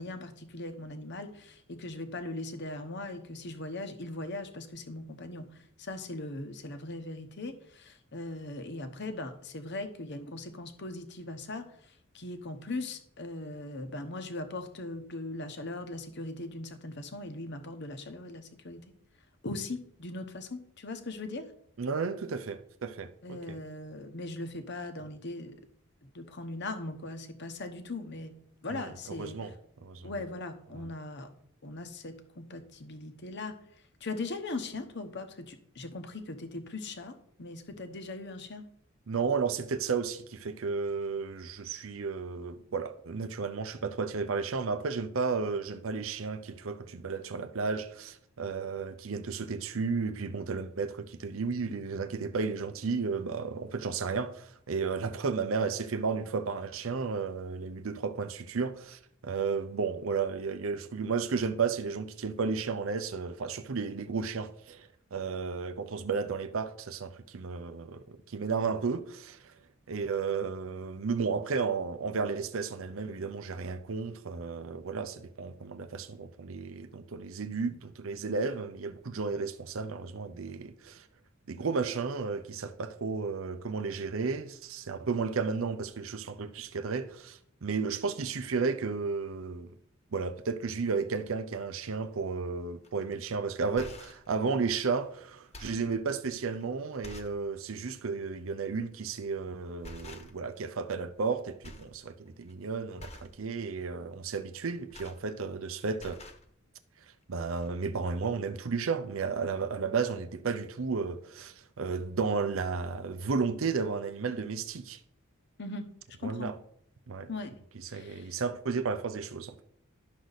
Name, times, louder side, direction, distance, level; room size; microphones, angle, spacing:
voice 1, 0.0-5.5 5.8-11.6 12.1-18.8 19.4-21.5 23.2-25.5 26.0-28.4 28.6-29.5 30.0-31.3 31.6-33.6 34.0-38.7 115.6-115.9 116.2-116.5 117.3-117.5 117.9-118.3, left 2 dB, 55° left, 1.0 m, -39 dB
voice 2, 21.8-23.6 28.7-30.1 30.7-30.9 39.1-69.5 69.9-81.1 81.5-89.7 90.1-106.2 107.3-115.0 116.2-116.6 117.1-117.3 117.7-119.6, right 5 dB, 70° right, 0.6 m, -33 dB
sound 1, 92.8-93.0 93.6-94.3 94.9-95.0 95.4-95.9 96.5-96.6 97.0-97.4 97.8-98.0 99.2-99.4 99.8-100.6 100.9-101.3 101.6-102.0 102.3-102.5 103.0-103.4 104.5-105.7 105.9-106.5 107.2-107.3 107.5-107.7, left 1 dB, 30° left, 1.1 m, -48 dB
11.5 x 6.4 x 4.1 m
head